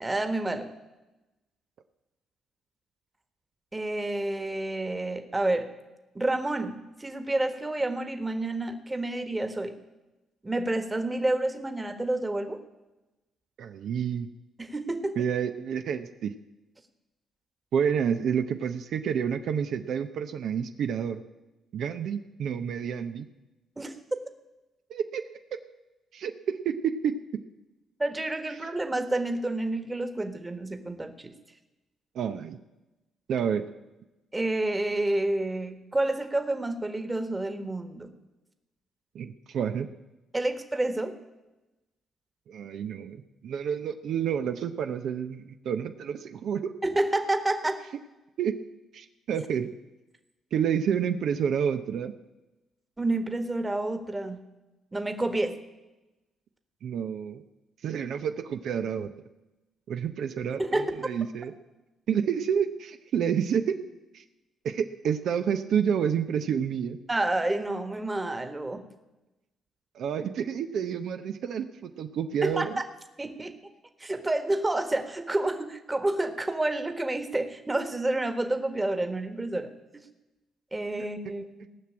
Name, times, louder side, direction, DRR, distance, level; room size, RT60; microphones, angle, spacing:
voice 1, 0.0-0.7 3.7-5.7 6.1-9.7 10.4-12.6 14.6-15.2 23.8-23.9 28.0-31.3 34.3-38.1 40.3-41.1 46.8-47.8 53.0-54.4 54.9-55.6 60.6-61.1 67.1-68.8 72.4-72.8 73.2-73.6 74.0-80.0 80.7-81.7, right 2 dB, 15° right, 8 dB, 1.4 m, -29 dB
voice 2, 13.6-14.3 15.2-16.3 17.7-21.2 21.7-23.3 24.9-25.2 26.1-27.2 28.5-28.6 32.1-32.6 33.3-33.6 39.1-39.9 42.5-46.7 48.4-48.5 48.9-49.7 50.5-52.1 56.8-57.4 57.8-59.1 59.9-61.5 62.1-63.8 64.1-64.2 64.6-67.0 69.9-72.8 81.0-81.1, right 8 dB, 70° right, 7 dB, 0.7 m, -29 dB
18.0 x 6.1 x 8.7 m, 1.0 s
cardioid pair, 90°, 0 cm